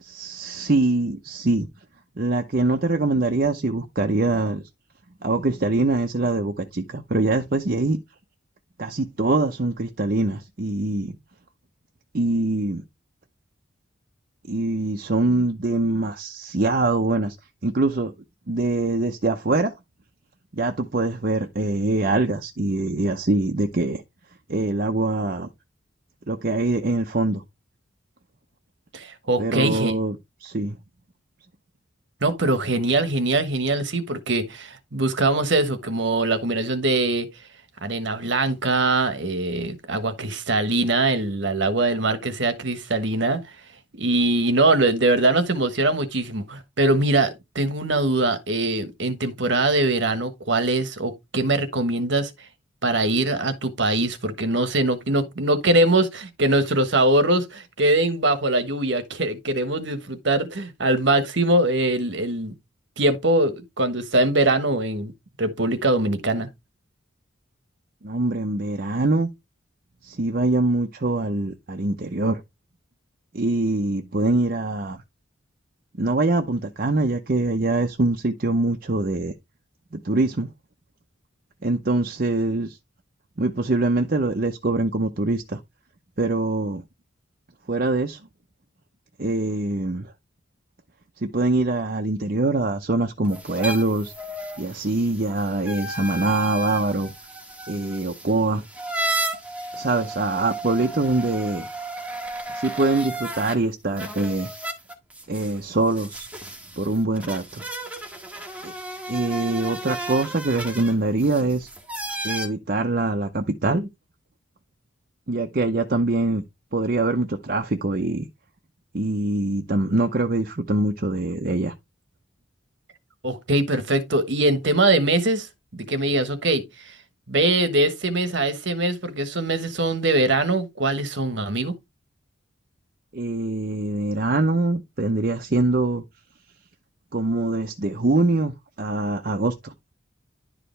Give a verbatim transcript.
Sí, sí. La que no te recomendaría si buscarías agua cristalina es la de Boca Chica, pero ya después de ahí casi todas son cristalinas y, y, y son demasiado buenas. Incluso de, desde afuera ya tú puedes ver eh, algas y, y así de que el agua, lo que hay en el fondo. Ok, ge- Pero sí, no, pero genial, genial, genial, sí, porque buscábamos eso, como la combinación de arena blanca, eh, agua cristalina, el, el agua del mar que sea cristalina, y no, lo- de verdad nos emociona muchísimo. Pero mira, tengo una duda, eh, en temporada de verano, ¿cuál es o qué me recomiendas para ir a tu país? Porque no sé, no, no, no queremos que nuestros ahorros queden bajo la lluvia, que- queremos disfrutar al máximo el, el tiempo cuando está en verano en República Dominicana. no, hombre, en verano sí vayan mucho al, al interior y pueden ir a, no vayan a Punta Cana ya que allá es un sitio mucho de, de turismo. Entonces, muy posiblemente lo- les cobren como turista. Pero fuera de eso, eh, sí pueden ir a- al interior, a zonas como pueblos y así, ya eh, Samaná, Bávaro, eh, Ocoa, ¿sabes? A, a pueblitos donde sí pueden disfrutar y estar eh, eh, solos por un buen rato. Eh, otra cosa que les recomendaría es eh, evitar la, la capital, ya que allá también podría haber mucho tráfico y, y tam- no creo que disfruten mucho de, de allá. Ok, perfecto. Y en tema de meses, de que me digas, ok, ve de este mes a este mes porque estos meses son de verano, ¿cuáles son, amigo? Eh, verano vendría siendo como desde junio a agosto.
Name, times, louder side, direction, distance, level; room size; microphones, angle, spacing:
voice 1, 0.0-1.7 2.2-4.6 5.2-8.0 8.8-11.2 12.1-12.8 14.5-17.4 17.6-18.1 18.5-19.7 20.5-24.0 24.5-25.5 26.3-27.4 29.4-30.2 30.4-30.8 68.0-69.3 70.0-72.4 73.3-75.0 76.0-79.3 79.9-80.5 81.6-82.8 83.4-85.6 86.2-86.8 87.7-88.2 89.2-90.1 91.2-94.1 94.6-97.1 97.7-98.7 99.7-101.7 102.5-104.5 105.3-106.3 106.8-107.6 108.6-108.7 109.1-111.7 112.2-113.9 115.3-116.4 116.7-118.3 118.9-121.7 133.1-136.0 137.1-139.7, right 2 dB, 45° right, 0.7 m, -23 dB
voice 2, 28.9-30.0 32.2-37.3 37.8-43.4 44.0-52.3 52.8-62.5 63.0-65.1 65.4-66.5 123.2-126.6 127.3-131.7, right 2 dB, 60° right, 1.3 m, -22 dB
Weird Balloon Sounds, 93.2-103.6 103.9-112.5, right 2 dB, 5° right, 1.7 m, -34 dB
11.0 x 5.0 x 3.2 m
head